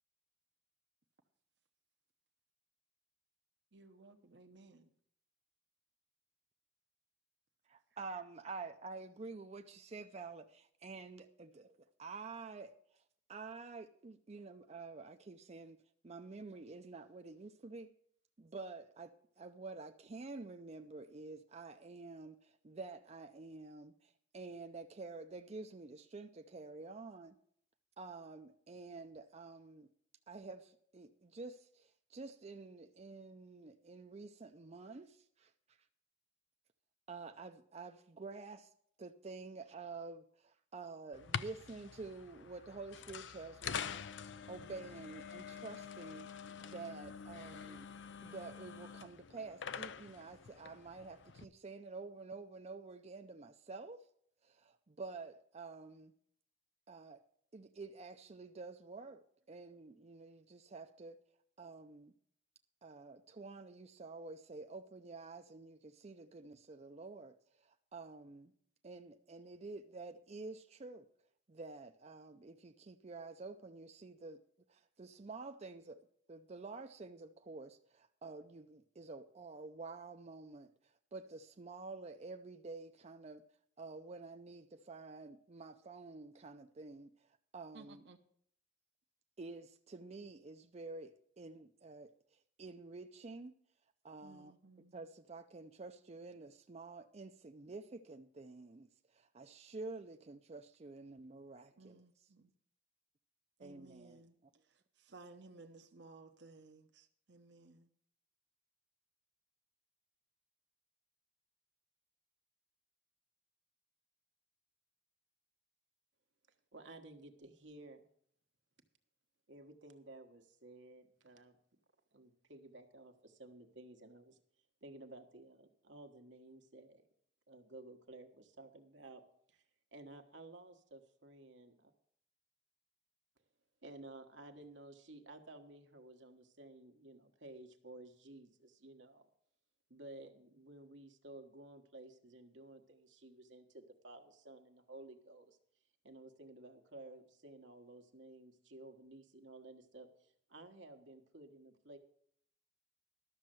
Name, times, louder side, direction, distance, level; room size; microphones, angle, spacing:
voice 1, 3.7-4.9 87.7-88.2 94.2-94.9 101.8-102.5 103.6-107.9, right 3 dB, 70° right, 0.9 m, -58 dB
voice 2, 7.7-11.7 12.0-12.7 13.3-15.8 16.0-17.9 18.4-27.4 28.0-29.9 30.3-35.5 37.1-38.7 39.0-43.9 44.5-46.3 46.6-47.9 48.2-54.1 54.4-56.1 56.9-57.2 57.5-61.2 61.6-62.1 62.8-68.5 68.8-71.1 71.5-74.4 74.7-83.4 83.8-87.1 87.5-88.0 89.4-93.5 94.0-94.5 94.9-102.0 103.6-104.2, right 3 dB, 35° right, 0.5 m, -49 dB
sound 1, 41.1-51.4, left 7 dB, 85° left, 0.5 m, -46 dB
voice 3, 116.7-118.0 119.5-121.6 122.1-124.4 124.8-127.0 127.5-129.2 129.5-129.6 129.9-131.9 133.8-139.3 139.9-145.6 146.0-152.0, right 2 dB, 90° right, 1.4 m, -54 dB
12.5 x 6.6 x 7.6 m
head